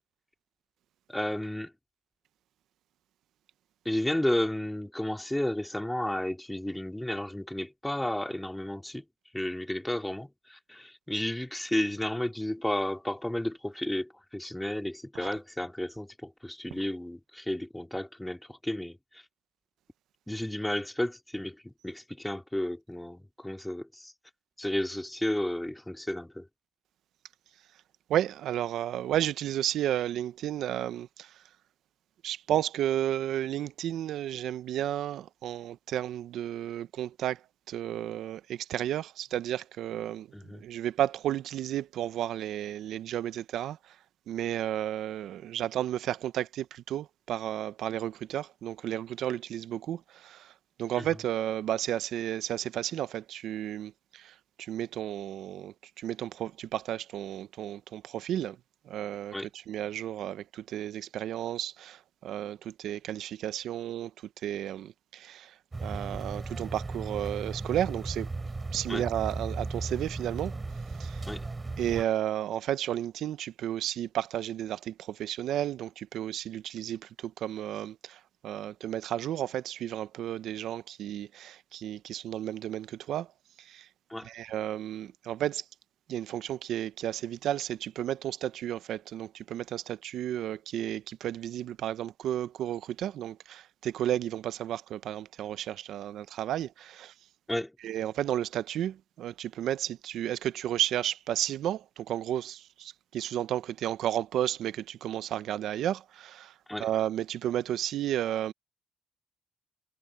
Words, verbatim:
Hem, je viens de, mmh, commencer, heu, récemment à utiliser LinkedIn. Alors je ne connais pas énormément dessus, je ne m'y connais pas vraiment, mais j'ai vu que c'est généralement utilisé par par pas mal de profé professionnels et cetera, que c'est intéressant aussi pour postuler ou créer des contacts ou networker, mais j'ai du mal. Je sais pas si tu sais m'ex m'expliquer un peu, heu, comment comment ça ces réseaux sociaux, heu, ils fonctionnent un peu? Oui, alors euh, ouais, j'utilise aussi euh, LinkedIn. euh, je pense que LinkedIn, euh, j'aime bien en termes de contact euh, extérieur, c'est-à-dire que Mmh. je vais pas trop l'utiliser pour voir les, les jobs, et cetera. Mais euh, j'attends de me faire contacter plutôt par, euh, par les recruteurs. Donc les recruteurs l'utilisent beaucoup. Donc en fait, Mmh. euh, bah, c'est assez, c'est assez facile en fait. Tu, tu mets ton, tu, tu mets ton pro- tu partages ton, ton, ton profil euh, que Oui. tu mets à jour avec toutes tes expériences, euh, toutes tes qualifications, tout, tes, euh, euh, tout ton parcours euh, scolaire. Donc c'est Oui. similaire à, à- à ton C V finalement. Oui. Et euh, en fait, sur LinkedIn, tu peux aussi partager des articles professionnels. Donc tu peux aussi l'utiliser plutôt comme euh, euh, te mettre à jour, en fait, suivre un peu des gens qui, qui, qui sont dans le même domaine que toi. Ouais. Euh, en fait, ce- il y a une fonction qui est, qui est assez vitale, c'est tu peux mettre ton statut en fait. Donc tu peux mettre un statut euh, qui est, qui peut être visible par exemple qu'au qu'aux recruteurs. Donc tes collègues, ils vont pas savoir que par exemple tu es en recherche d'un d'un travail. Ouais. Et en fait, dans le statut, euh, tu peux mettre si tu est-ce que tu recherches passivement. Donc en gros, ce qui sous-entend que tu es encore en poste mais que tu commences à regarder ailleurs. Ouais. Euh, mais tu peux mettre aussi euh,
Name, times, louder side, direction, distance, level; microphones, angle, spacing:
voice 1, 1.1-1.7 3.8-9.0 9.3-19.2 20.3-24.1 24.6-26.5 40.3-40.6 51.0-51.1 59.3-59.5 68.9-69.0 71.3-71.4 84.1-84.3 97.5-97.7 106.7-106.9, left 1 dB, 5° left, 2.5 m, -32 dB
voice 2, 28.1-31.4 32.2-37.4 37.7-44.0 44.3-50.5 50.8-58.6 58.9-64.1 64.4-65.6 65.8-68.3 68.7-70.6 71.0-71.3 71.8-83.3 83.6-83.9 84.2-85.6 86.1-97.1 97.8-106.5 106.8-108.5, right 11 dB, 75° right, 0.7 m, -33 dB
sound 1, 65.7-72.0, right 3 dB, 25° right, 3.5 m, -36 dB
supercardioid pair, 70°, 0 cm